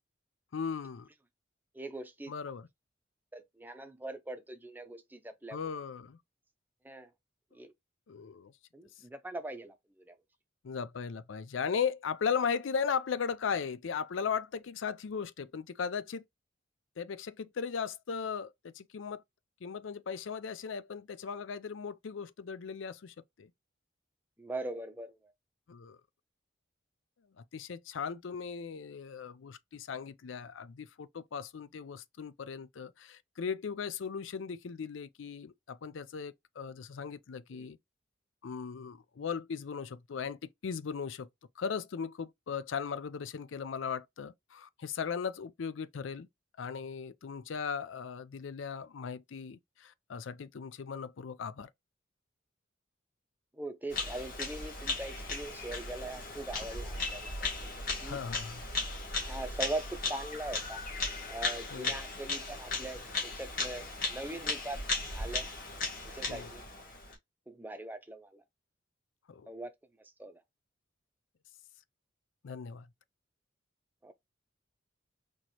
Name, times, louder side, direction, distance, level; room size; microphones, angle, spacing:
voice 1, 0.5-1.1 2.3-2.7 5.5-6.2 8.1-8.5 10.6-16.2 17.0-19.2 19.6-23.5 25.7-26.0 27.5-37.8 38.4-41.3 41.6-46.3 46.6-51.7 58.0-58.7 61.7-62.0 66.3-66.5 69.3-69.5 72.4-72.9, left 6 dB, 80° left, 0.5 m, -37 dB
voice 2, 1.7-2.3 3.3-5.6 6.8-7.1 7.5-7.7 8.7-9.8 10.1-10.2 24.4-25.2 37.5-37.7 53.5-57.3 58.0-58.2 59.3-60.8 61.3-64.8 65.1-65.5 66.0-66.6 67.5-68.4 69.5-69.7 70.2-70.4 74.0-74.1, right 2 dB, 10° right, 0.6 m, -41 dB
Bird vocalization bird call bird song, 53.9-67.1, left 3 dB, 45° left, 1.9 m, -36 dB
4.4 x 3.0 x 2.8 m
head